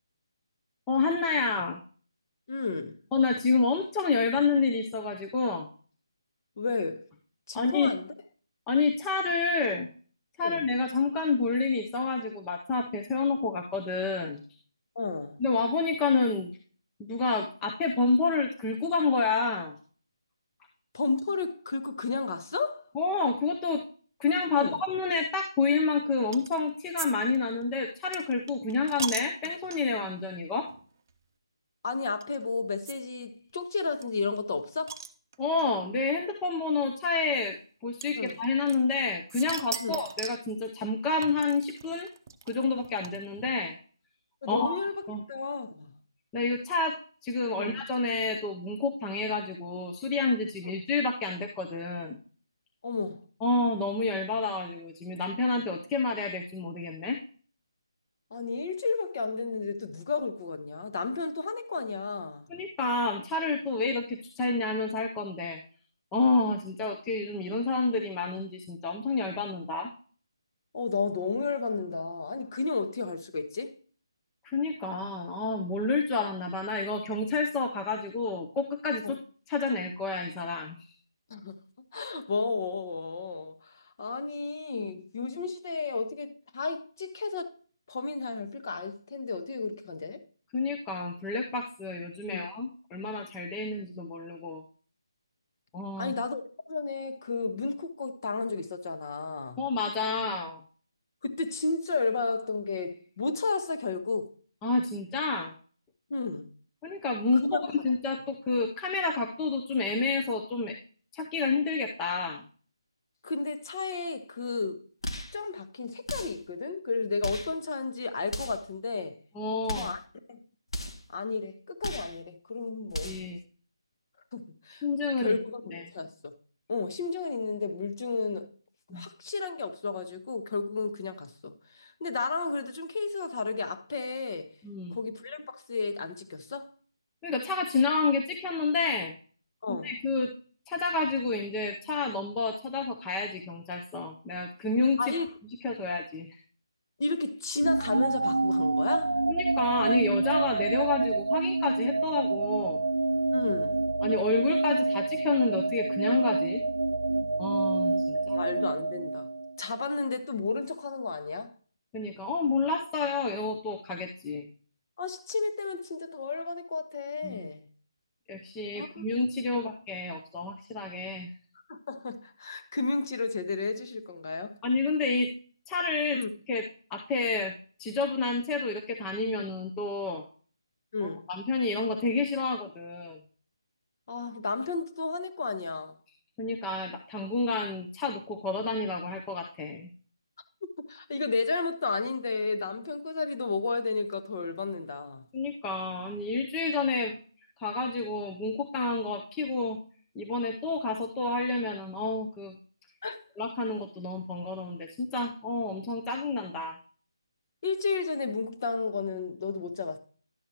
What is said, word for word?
어, 한나야. 응. 어, 나 지금 엄청 열받는 일이 있어가지고. 왜? 집 아니, 통화인데? 아니, 차를, 차를 응. 내가 잠깐 볼 일이 있어가지고 마트 앞에 세워놓고 갔거든. 어. 근데 와보니까는 누가 앞에 범퍼를 긁고 간 거야. 범퍼를 긁고 그냥 갔어? 어, 그것도 그냥 봐도 응. 한눈에 딱 보일 만큼 엄청 티가 많이 나는데 차를 긁고 그냥 갔네? 뺑소니네, 완전 이거? 아니, 앞에 뭐 메시지 쪽지라든지 이런 것도 없어? 어, 내 핸드폰 번호 차에 볼 수 있게 다 응. 해놨는데, 그냥 갔어. 응. 내가 진짜 잠깐 한 십 분? 그 정도밖에 안 됐는데, 어, 너무 어, 열받겠다. 나 이거 차 지금 얼마 응. 전에도 문콕 당해가지고 수리한 지 지금 일주일밖에 안 됐거든. 어머. 어, 너무 열받아가지고 지금 남편한테 어떻게 말해야 될지 모르겠네. 아니, 일주일밖에 안 됐는데 또 누가 긁고 갔냐? 남편 또 화낼 거 아니야. 그러니까 차를 또 왜 이렇게 주차했냐 하면서 할 건데, 어, 진짜 어떻게 요즘 이런 사람들이 많은지 진짜 엄청 열받는다. 어, 나 너무 열받는다. 아니, 그냥 어떻게 갈 수가 있지? 그니까, 아, 모를 줄 알았나 봐. 나 이거 경찰서 가가지고 꼭 끝까지 쫓, 어. 찾아낼 거야, 이 사람. 뭐, 아니, 요즘 시대에 어떻게 다 찍혀서 범인 다 잡힐 거 알 텐데 어떻게 그렇게 간대? 그니까, 블랙박스 요즘에, 어? 응. 얼마나 잘 돼 있는지도 모르고, 어, 아니, 나도 얼마 전에 그 문콕거 당한 적 있었잖아. 어, 맞아. 그때 진짜 열받았던 게 못 찾았어, 결국. 아, 진짜? 응. 그니까, 그냥 문콕은 가. 진짜 또 그 카메라 각도도 좀 애매해서 좀 찾기가 힘들겠다. 근데 차에 그 점 박힌 색깔이 있거든? 그래서 내가 어떤 차인지 알 것 같은데, 어, 어, 아니래. 아니래. 끝까지 아니래. 그럼 뭐, 이, 심증은 결국은 못 있는데. 찾았어. 어, 심증은 있는데 물증은 확실한 게 없어가지고 결국은 그냥 갔어. 근데 나랑은 그래도 좀 케이스가 다르게 앞에 음. 거기 블랙박스에 안 찍혔어? 그러니까 차가 지나간 게 찍혔는데, 근데 어. 그 찾아가지고 이제 차 넘버 찾아서 가야지 경찰서. 내가 아, 금융칩 이, 시켜줘야지. 이렇게 지나가면서 바꾸고 간 거야? 그러니까 아니 여자가 내려가지고 확인까지 했더라고. 응. 아니 얼굴까지 다 찍혔는데 어떻게 그냥 가지? 아 진짜. 말도 안 된다. 잡았는데 또 모른 척 하는 거 아니야? 그러니까 어 몰랐어요. 이러고 또 가겠지. 아, 시치미 때문에 진짜 더 열받을 것 같아. 음. 역시 아, 금융치료밖에 없어 확실하게. 금융치료 제대로 해주실 건가요? 아니 근데 이 차를 응. 이렇게 앞에 지저분한 채로 이렇게 다니면은 또 어, 응. 남편이 이런 거 되게 싫어하거든. 아, 남편도 또 화낼 거 아니야. 그러니까 나- 당분간 차 놓고 걸어 다니라고 할 것 같아. 이거 내 잘못도 아닌데 남편 꼬사리도 먹어야 되니까 더 열받는다. 그러니까 아니 일주일 전에 가가지고 문콕당한 거 피고 이번에 또 가서 또 하려면은 어우 그 연락하는 것도 너무 번거로운데 진짜 어 엄청 짜증난다. 일주일 전에 문국당한 거는 너도 못 잡았어.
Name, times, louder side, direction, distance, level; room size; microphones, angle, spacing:
voice 1, 0.9-1.8 3.1-5.7 7.5-7.9 8.7-9.9 10.4-14.4 15.4-16.5 17.0-19.8 22.9-23.8 24.2-30.7 35.4-42.1 42.5-43.8 44.5-45.2 46.3-47.0 47.2-52.2 53.4-57.2 62.5-65.6 66.1-69.9 74.4-79.2 79.5-80.8 90.5-94.6 95.7-96.1 99.6-100.6 104.6-105.5 106.8-107.6 107.8-110.8 111.1-112.4 119.3-119.9 123.0-123.4 124.8-125.4 125.7-125.8 128.9-129.1 134.6-135.0 137.2-139.1 139.7-140.3 140.7-145.1 145.6-146.4 149.3-152.8 154.0-156.6 157.4-158.4 161.9-164.5 167.2-167.4 168.3-171.3 174.6-175.3 175.7-176.2 176.5-176.6 176.9-180.2 181.0-183.2 186.4-189.9 195.3-197.2 197.6-199.8 200.1-202.6 203.4-206.8, left 3 dB, 10° left, 0.6 m, -29 dB
voice 2, 2.5-3.0 6.6-7.1 7.5-8.1 10.4-10.7 14.9-15.4 20.9-22.8 24.5-24.8 31.8-35.0 38.2-38.4 39.8-40.0 44.4-45.0 45.3-45.9 47.6-47.8 52.8-53.2 58.3-62.5 70.7-73.8 79.0-79.1 81.3-81.6 81.9-87.5 87.9-90.2 92.3-92.4 96.0-99.6 101.2-104.3 106.1-106.5 107.4-107.6 113.2-114.8 115.3-119.2 119.7-120.0 120.3-120.4 121.1-123.2 124.3-124.9 125.2-126.3 126.7-128.5 128.9-134.5 134.9-136.7 139.6-139.9 145.0-145.3 147.0-149.2 153.3-153.8 158.3-159.3 159.6-161.5 165.0-167.7 168.7-169.1 169.5-169.6 171.7-174.6 176.1-176.3 180.9-181.2 184.1-186.0 190.8-195.2 203.0-203.2 207.6-210.0, left 4 dB, 40° left, 1.0 m, -32 dB
sound 1, 26.3-26.6 27.0-27.1 27.3-30.0 30.7-30.8 31.1-31.2 32.2-32.3 32.8-32.9 33.2-33.3 33.5-33.6 34.0-35.7 36.6-36.7 38.0-39.0 39.3-40.5 41.2-43.5, right 6 dB, 35° right, 0.7 m, -39 dB
sound 2, 115.0-115.4 116.1-116.5 117.2-117.6 118.3-118.7 119.6-120.0 120.7-121.1 121.8-122.2 122.9-123.3, equal, 75° left, 1.4 m, -36 dB
sound 3, 147.6-159.7, right 2 dB, 75° right, 0.4 m, -27 dB
11.5 x 6.4 x 2.9 m
figure-of-eight pair, 160°, 3 cm